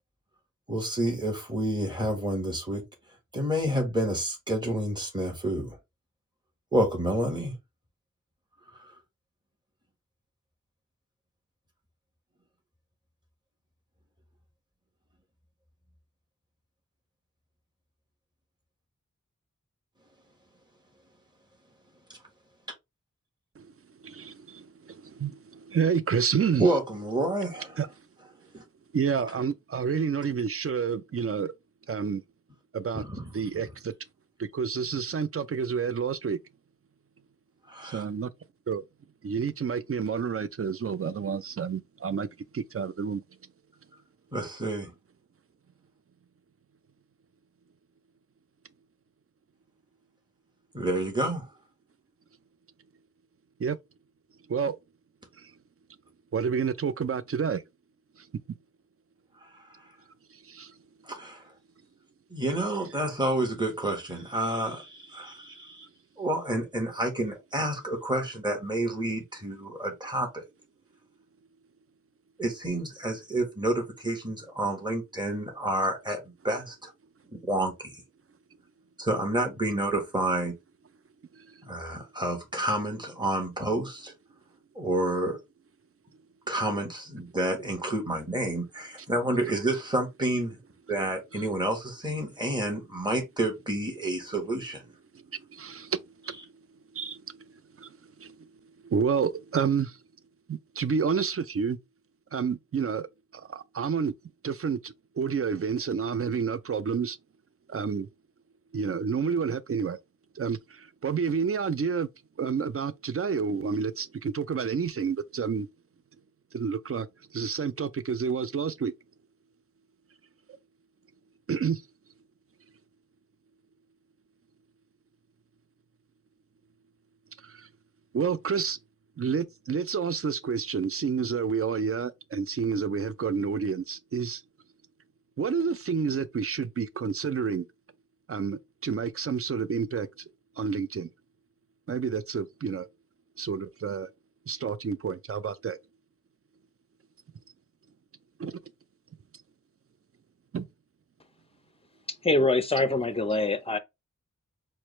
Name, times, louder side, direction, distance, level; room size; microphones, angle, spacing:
voice 1, 0.7-2.8 3.3-5.8 6.7-7.5 8.8-8.9 26.6-27.7 28.5-28.6 32.9-33.2 37.7-38.0 44.3-44.9 50.7-51.5 59.5-59.6 61.0-61.4 62.3-65.9 66.2-70.4 72.4-76.9 77.5-78.0 79.0-80.5 81.7-84.1 84.7-85.4 86.5-90.6 90.9-94.8, right 1 dB, 15° right, 1.3 m, -29 dB
voice 2, 24.0-26.7 27.8-27.9 28.9-31.5 31.9-32.2 32.7-33.0 33.3-33.9 34.4-36.4 37.8-38.3 38.7-38.8 39.2-43.2 53.6-53.8 54.5-54.8 55.4-55.5 56.3-57.6 58.2-58.3 60.3-60.7 81.3-81.6 95.1-96.5 96.9-97.5 97.8-97.9 98.2-98.5 98.8-100.0 100.5-101.8 102.3-103.1 103.3-104.1 104.4-107.2 107.7-108.1 108.7-110.0 110.4-112.1 112.4-115.7 116.5-117.1 117.3-118.9 120.5-120.6 121.5-121.8 127.4-127.7 128.1-128.8 129.2-134.4 135.4-137.7 138.3-140.2 140.6-141.1 141.9-142.9 143.4-144.1 144.5-145.8 148.4-148.6 150.5-150.7, right 6 dB, 45° right, 0.4 m, -29 dB
voice 3, 152.2-153.8, left 2 dB, 20° left, 0.5 m, -24 dB
4.6 x 2.2 x 3.0 m
wide cardioid pair, 55°, 31 cm